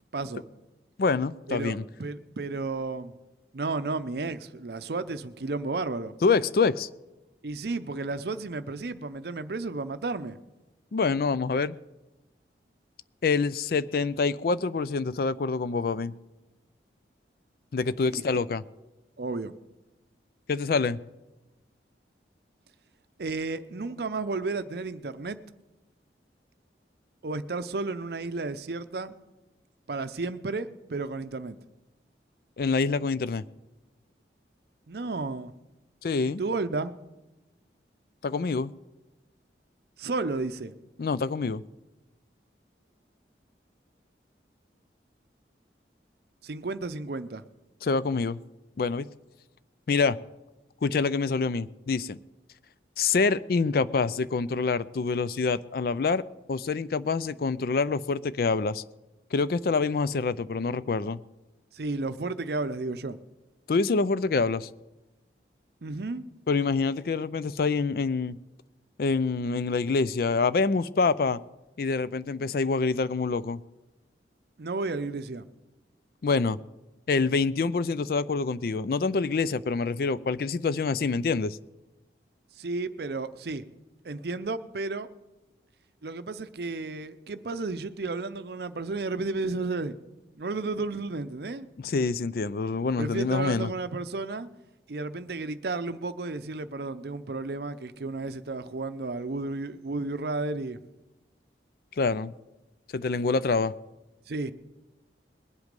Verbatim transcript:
Paso. Bueno, está Pero, bien. pero, pero- no, no, mi ex, la SWAT es un quilombo bárbaro. Tu ex, tu ex. Y sí, porque la SWAT si me persigue es para meterme preso, es para matarme. Bueno, vamos a ver. El setenta y cuatro por ciento está de acuerdo con vos, papi. De que tu ex está loca. Obvio. ¿Qué te sale? Eh, nunca más volver a tener internet o estar solo en una isla desierta para siempre, pero con internet. En la isla con internet. No, Sí. tu Golda, ¿Está conmigo? solo dice. No, está conmigo. cincuenta cincuenta. Se va conmigo. Bueno, ¿viste? Mira, escucha la que me salió a mí. Dice, ser incapaz de controlar tu velocidad al hablar o ser incapaz de controlar lo fuerte que hablas. Creo que esta la vimos hace rato, pero no recuerdo. Sí, lo fuerte que hablas, digo yo. Tú dices lo fuerte que hablas, Ujú. pero imagínate que de repente estás ahí en, en, en, en la iglesia, habemos papa, y de repente empieza a gritar como un loco. No voy a la iglesia. Bueno, el veintiuno por ciento está de acuerdo contigo. No tanto la iglesia, pero me refiero a cualquier situación así, ¿me entiendes? Sí, pero sí, entiendo, pero lo que pasa es que, ¿qué pasa si yo estoy hablando con una persona y de repente me dice, ¿entendés? Sí, sí entiendo. Bueno, Prefiero entendí estar más o hablando con menos. una persona y de repente gritarle un poco y decirle, perdón, tengo un problema, que es que una vez estaba jugando al Would You, Would You Rather y... Claro, se te lenguó la traba. Sí,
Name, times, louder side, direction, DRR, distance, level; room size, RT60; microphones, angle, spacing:
voice 1, 0.1-0.4 1.5-3.1 3.5-6.1 7.4-10.4 19.2-19.5 23.2-25.4 27.2-29.1 29.9-31.6 34.9-35.5 36.2-36.9 40.0-40.7 46.4-47.4 61.7-63.2 65.8-66.2 74.6-75.5 82.6-83.6 84.0-85.1 86.0-90.0 90.3-91.7 93.0-94.5 94.9-100.8 104.3-104.5, right 3 dB, 60° right, 12 dB, 0.6 m, -32 dB
voice 2, 1.0-1.8 6.2-6.9 10.9-11.7 13.2-16.1 17.7-18.6 20.5-21.0 32.6-33.4 36.0-36.4 38.2-38.7 41.0-41.6 47.8-48.4 48.8-49.1 49.9-50.2 50.8-52.2 53.0-58.8 59.3-61.2 63.7-64.7 66.5-68.4 69.0-71.4 71.8-73.6 76.2-76.6 77.1-81.6 91.8-93.7 102.0-102.3 102.9-103.7, left 4 dB, 55° left, 16 dB, 0.4 m, -26 dB
20.5 x 8.0 x 5.3 m, 1.1 s
head